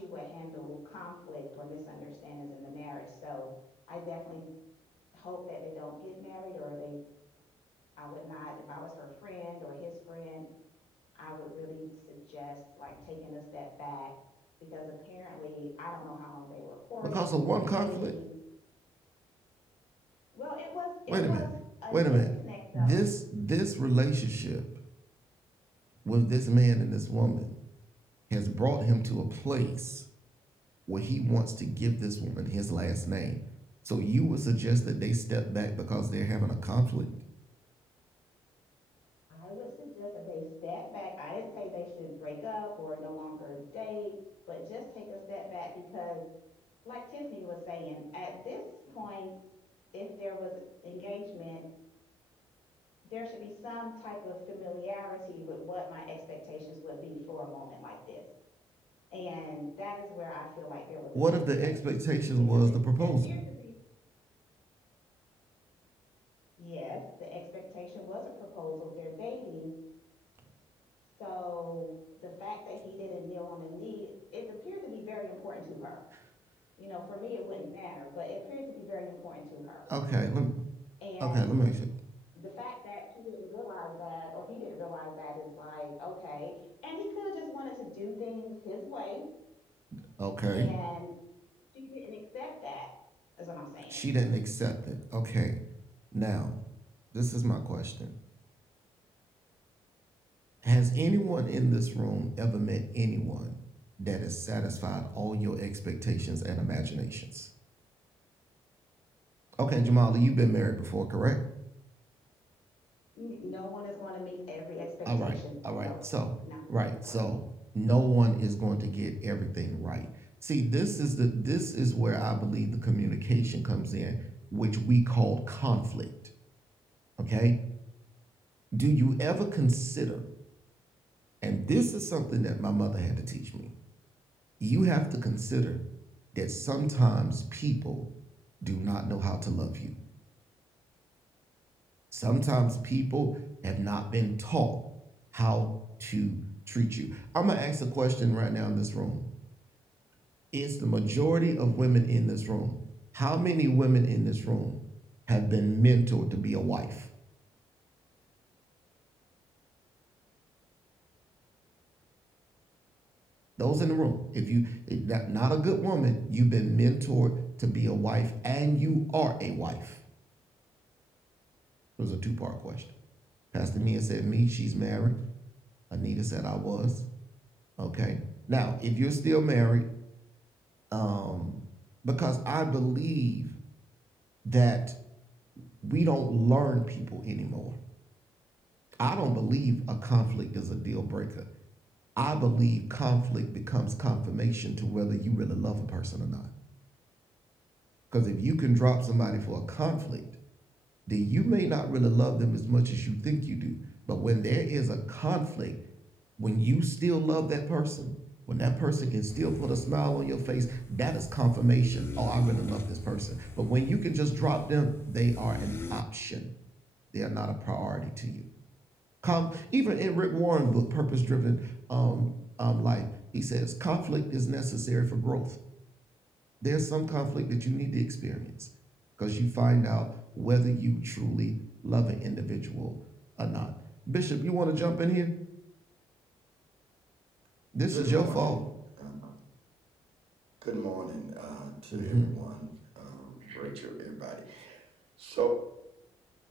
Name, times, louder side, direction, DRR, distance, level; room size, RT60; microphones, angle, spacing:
voice 1, 0.0-3.5 3.9-4.5 5.1-7.0 8.0-10.5 11.2-14.1 14.6-18.3 20.3-21.5 21.8-23.0 39.3-44.1 44.5-46.2 46.8-49.4 49.9-51.6 53.0-58.2 59.1-61.7 62.3-63.7 66.6-69.8 71.2-71.9 72.2-76.0 76.8-79.8 81.0-81.6 82.3-89.2 90.5-91.1 91.7-92.9 93.4-94.1 113.1-116.0 116.4-117.1, left 2 dB, 85° left, -2 dB, 2.7 m, -42 dB
voice 2, 17.0-18.1 21.1-21.5 21.9-22.3 22.7-24.7 26.0-27.5 28.3-30.0 30.9-33.4 33.8-37.1 61.1-63.3 79.9-80.6 81.2-81.9 90.2-90.7 93.9-95.6 96.1-96.6 97.1-98.1 100.6-103.6 104.0-107.5 109.6-111.4 115.1-115.3 115.6-116.3 116.7-117.5 117.7-120.1 120.4-126.1 127.2-127.7 128.7-130.3 131.4-133.7 134.6-135.8 136.3-138.1 138.6-139.9 142.1-144.8 145.3-145.7 146.0-149.3 150.5-152.8 153.1-154.8 155.3-157.1 163.6-170.0 172.0-172.8 173.5-175.3 175.9-177.1 177.8-178.2 178.5-179.9 180.9-181.6 182.0-183.5 184.4-184.9 185.6-187.8 189.0-191.5 192.2-196.5 198.1-200.2 201.1-203.8 204.1-205.7 206.4-208.1 208.5-216.5 217.1-218.4 219.2-222.3 222.6-223.1 223.3-225.6 226.6-228.7 229.2-231.6 231.8-233.0 233.4-233.7 234.1-235.3 237.7-238.6 241.9-242.3, right 2 dB, 25° right, 7 dB, 0.8 m, -28 dB
sound 1, 209.3-216.0, left 4 dB, 25° left, 0.3 m, -43 dB
voice 3, 237.9-238.6 239.0-239.4 240.6-242.7 243.0-244.8 245.2-245.5, right 5 dB, 80° right, 4 dB, 1.4 m, -37 dB
4.9 x 4.4 x 6.0 m, 0.84 s
cardioid pair, 135°, 10 cm